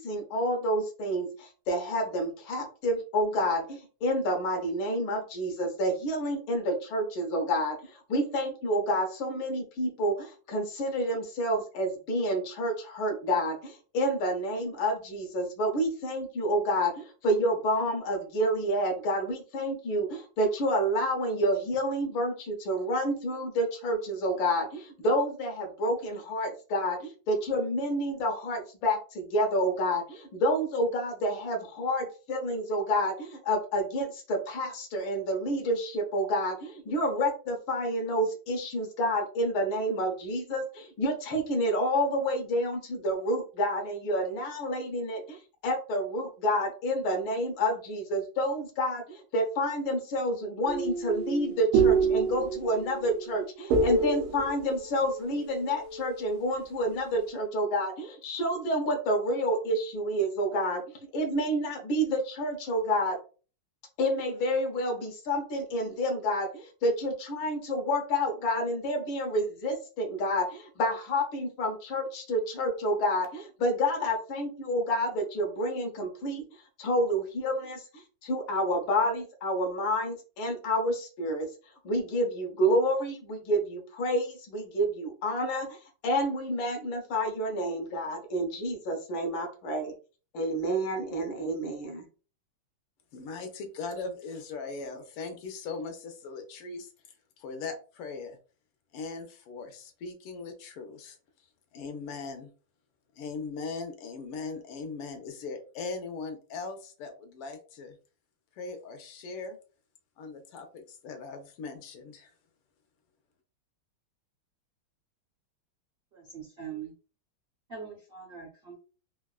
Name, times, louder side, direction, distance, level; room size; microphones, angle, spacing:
voice 1, 0.0-60.8 61.1-63.2 64.0-76.4 76.8-81.5 81.8-85.8 86.0-89.9 90.3-92.0, equal, 70° left, 1.5 m, -29 dB
sound 1, 50.7-56.3, right 4 dB, 85° right, 1.5 m, -28 dB
voice 2, 93.1-96.9 97.4-98.4 98.9-101.2 101.7-102.5 103.1-108.0 108.6-109.6 110.2-112.3, left 4 dB, 85° left, 1.6 m, -39 dB
voice 3, 116.1-116.9 117.7-118.7, right 7 dB, 70° right, 0.5 m, -42 dB
4.0 x 2.3 x 2.3 m
omnidirectional pair, 2.4 m